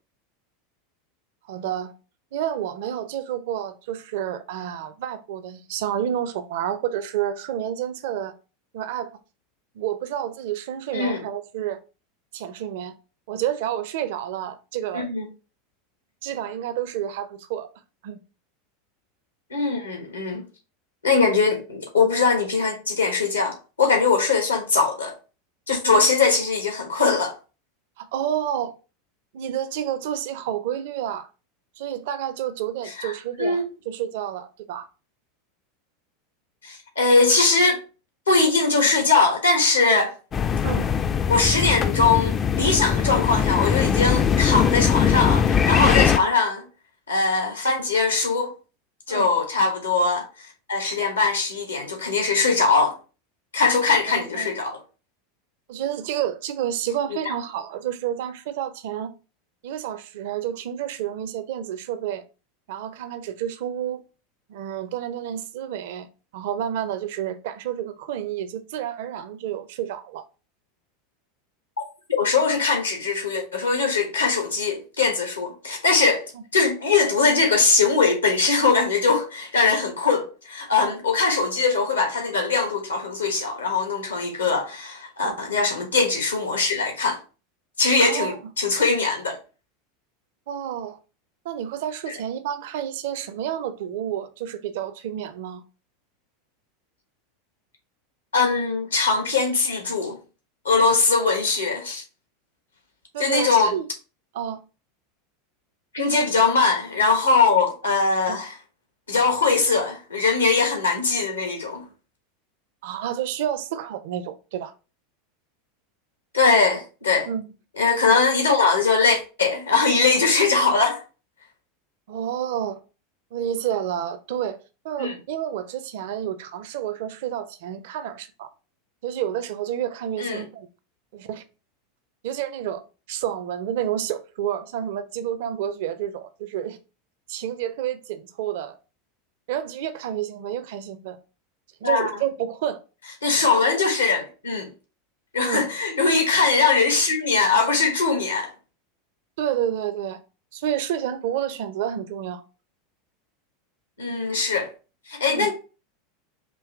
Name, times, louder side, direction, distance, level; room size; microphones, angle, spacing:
voice 1, 1.5-1.9 2.3-8.3 8.7-9.1 9.7-11.8 12.3-12.9 13.3-15.1 16.2-17.7 18.0-18.2 21.3-21.4 25.9-26.0 28.0-28.7 29.3-31.3 31.8-34.9 40.6-40.9 49.1-49.3 54.1-54.5 55.7-59.1 59.6-62.2 62.7-64.0 64.5-70.2 76.3-76.4 85.2-85.4 88.0-88.5 90.5-91.0 91.4-95.6 100.7-100.9 103.1-103.9 104.3-104.6 106.1-106.3 108.3-108.4 112.8-114.7 117.3-117.5 122.1-122.8 123.3-124.6 124.8-128.5 129.0-130.7 131.1-131.4 132.2-132.8 133.1-136.8 137.3-138.8 139.5-141.2 141.8-142.8 145.4-145.6 149.4-150.2 150.5-152.4 155.3-155.5, right 10 dB, 55° right, 0.5 m, -29 dB
voice 2, 14.9-15.3 19.5-20.4 21.0-25.1 25.7-27.3 33.0-33.1 33.4-33.7 36.6-37.8 38.3-40.1 41.3-46.6 47.1-48.5 49.1-50.2 50.7-53.0 53.5-54.8 57.1-57.3 72.1-76.2 76.5-87.2 87.8-89.4 98.3-100.1 100.6-102.0 103.2-103.7 105.9-108.5 109.1-111.8 116.3-117.3 117.8-121.0 125.0-125.2 130.2-130.4 141.8-142.1 143.2-144.7 145.3-148.5 154.0-154.7 155.1-155.5, left 4 dB, 80° left, 1.3 m, -21 dB
sound 1, 40.3-46.2, left 7 dB, 25° left, 0.4 m, -21 dB
5.3 x 2.8 x 3.3 m
figure-of-eight pair, 80°, 0 cm